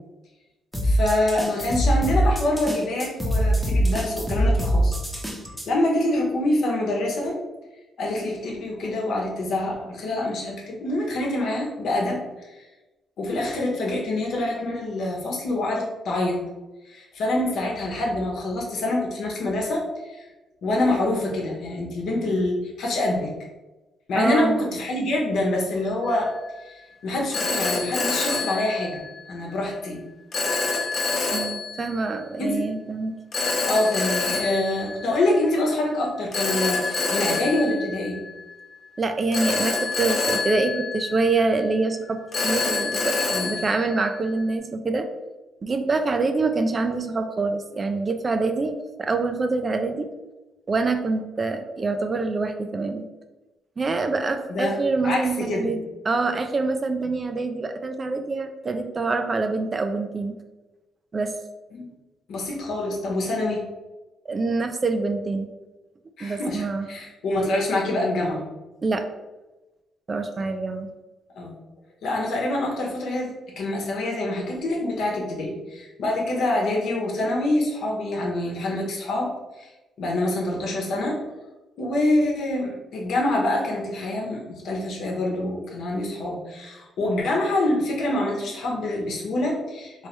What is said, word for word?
فما كانش عندنا بقى حوار واجبات وتكتبي الدرس والكلام ده في الخاص. لما جيت الحكومي فالمدرسه قالت لي اكتبي وكده وقعدت تزعق، قلت لها لا مش هكتب. المهم اتخانقت معاها بادب وفي الاخر اتفاجئت ان هي طلعت من الفصل وقعدت تعيط. فانا من ساعتها لحد ما خلصت سنه كنت في نفس المدرسه وانا معروفه كده، يعني انت البنت اللي محدش قدك، مع ان انا اه كنت في حالي جدا بس اللي هو محدش يحكم محدش يشوف عليا حاجه، انا براحتي. فاهمه انت يعني فاهمك. اه فاهمك. آه كنت اقول لك انت واصحابك اكتر كانوا من اعدادي ولا ابتدائي؟ لا يعني انا كنت في ابتدائي كنت شويه ليا صحاب كتير وبتعامل مع كل الناس وكده. جيت بقى في اعدادي ما كانش عندي صحاب خالص، يعني جيت في اعدادي في اول فتره اعدادي وانا كنت يعتبر لوحدي تماما. ها بقى في ده اخر مثلا عكس تانية كده. اعدادي اه اخر مثلا تانية اعدادي بقى تالتة اعدادي ابتديت اتعرف على بنت او بنتين بس، بسيط خالص. طب وثانوي؟ نفس البنتين بس. ماشي. ما وما طلعش معاكي بقى الجامعه؟ لا مطلعوش معايا الجامعة. اه لا انا تقريبا اكتر فتره هي كان مأساوية زي ما حكيت لك بتاعه ابتدائي. بعد كده اعدادي وثانوي صحابي يعني لحد دلوقتي صحاب بقالنا مثلا تلتاشر سنه. والجامعه بقى كانت الحياه مختلفه شويه برضو، كان عندي صحاب. والجامعه الفكره ما عملتش صحاب بسهوله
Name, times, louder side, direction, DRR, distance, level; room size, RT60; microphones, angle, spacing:
sound 1, 0.7-5.7, equal, ahead, 0.7 m, -23 dB
voice 1, 0.8-4.9 5.7-7.4 8.0-12.2 12.5-12.7 13.2-16.4 16.9-20.2 20.6-23.3 24.1-26.3 26.6-30.0 32.4-32.6 33.7-38.2 43.3-43.6 54.5-55.7 61.7-61.9 62.3-63.6 66.2-68.4 71.4-71.6 72.0-79.3 79.6-79.7 80.0-81.2 81.8-90.1, left 1 dB, 70° left, -1 dB, 1.0 m, -26 dB
voice 2, 24.2-24.6 31.3-33.1 39.0-43.2 43.4-45.1 45.6-50.1 50.7-53.1 53.8-60.3 61.1-61.3 64.3-65.5 66.2-66.9 68.8-69.0 70.1-70.9, right 3 dB, 35° right, 7 dB, 0.4 m, -25 dB
Telephone, 26.0-26.4 27.3-29.3 30.3-32.0 33.3-35.5 36.3-38.6 39.3-41.6 42.3-44.5, left 3 dB, 50° left, 0.7 m, -27 dB
3.3 x 3.1 x 3.0 m, 1.1 s
cardioid pair, 90°, 0 cm